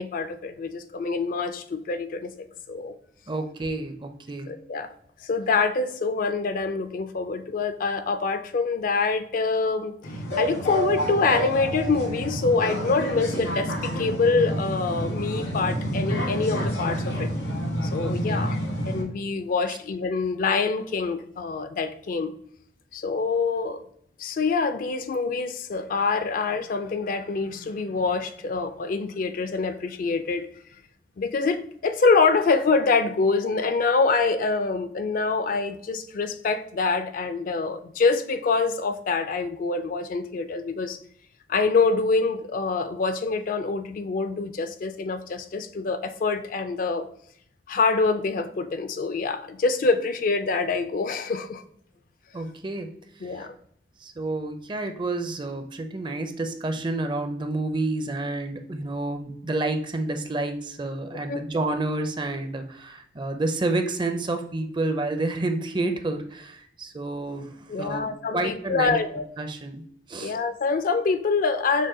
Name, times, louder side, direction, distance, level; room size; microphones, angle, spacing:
voice 1, 0.0-2.9 4.5-4.9 5.2-10.0 10.4-17.3 17.8-18.6 18.9-22.3 22.9-23.8 24.2-30.5 31.2-41.0 41.5-47.1 47.7-51.6 53.2-53.6 61.3-61.4 67.7-69.3 70.2-71.9, left 4 dB, 45° left, 0.4 m, -25 dB
voice 2, 3.3-4.5 18.0-18.5 19.7-19.8 52.3-52.9 53.2-53.5 54.0-68.1 68.3-69.0 69.4-70.3, right 2 dB, 25° right, 0.4 m, -29 dB
sound 1, 10.0-19.0, equal, 80° left, 1.5 m, -29 dB
6.3 x 2.2 x 3.7 m
head